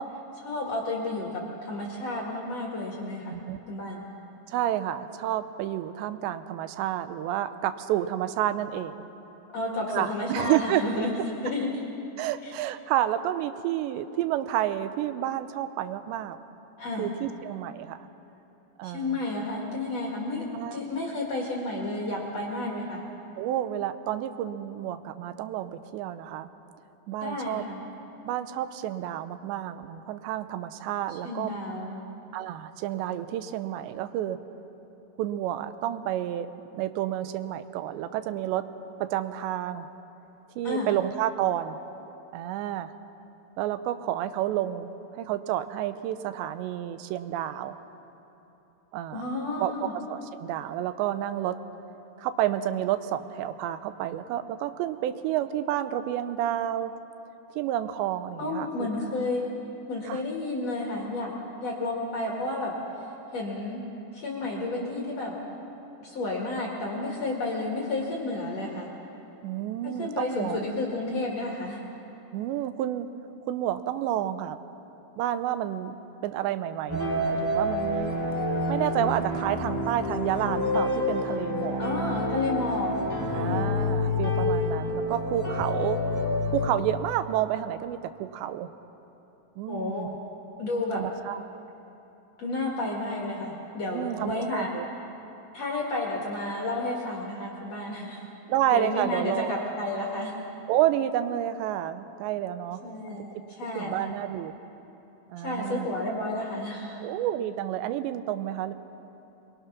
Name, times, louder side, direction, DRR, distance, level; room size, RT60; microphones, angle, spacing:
voice 1, 0.4-3.4 3.7-4.0 9.5-11.1 11.4-11.7 12.4-12.5 16.8-17.1 18.8-23.0 27.2-27.8 31.1-32.0 40.6-40.9 49.1-49.9 58.4-59.4 59.9-62.7 63.3-63.8 64.1-65.4 66.0-68.9 69.8-71.8 81.8-83.7 89.7-90.1 90.6-91.1 92.4-94.8 95.5-98.2 98.7-100.4 102.8-104.2 105.4-107.0, left 2 dB, 45° left, -2 dB, 2.5 m, -31 dB
voice 2, 4.5-9.0 9.9-10.8 12.2-16.4 17.0-18.1 18.8-19.2 20.5-20.8 23.4-26.5 27.1-27.6 28.2-31.5 32.3-34.4 35.2-36.5 36.7-38.6 39.0-39.9 40.6-41.8 42.3-42.9 43.6-47.8 48.9-49.3 49.6-51.6 52.2-56.9 57.6-58.9 60.0-60.2 69.4-70.6 72.3-73.1 73.5-74.6 75.2-76.0 76.2-78.1 78.7-81.8 83.3-86.0 86.5-88.7 89.6-90.1 90.9-91.4 93.9-94.9 98.5-99.5 100.7-102.8 103.1-103.4 103.8-104.5 105.3-105.9 107.0-108.7, right 12 dB, 85° right, 11 dB, 3.0 m, -30 dB
sound 1, 76.9-86.7, left 2 dB, 5° left, 3.3 m, -28 dB
23.5 x 23.0 x 5.9 m, 3.0 s
omnidirectional pair, 5.0 m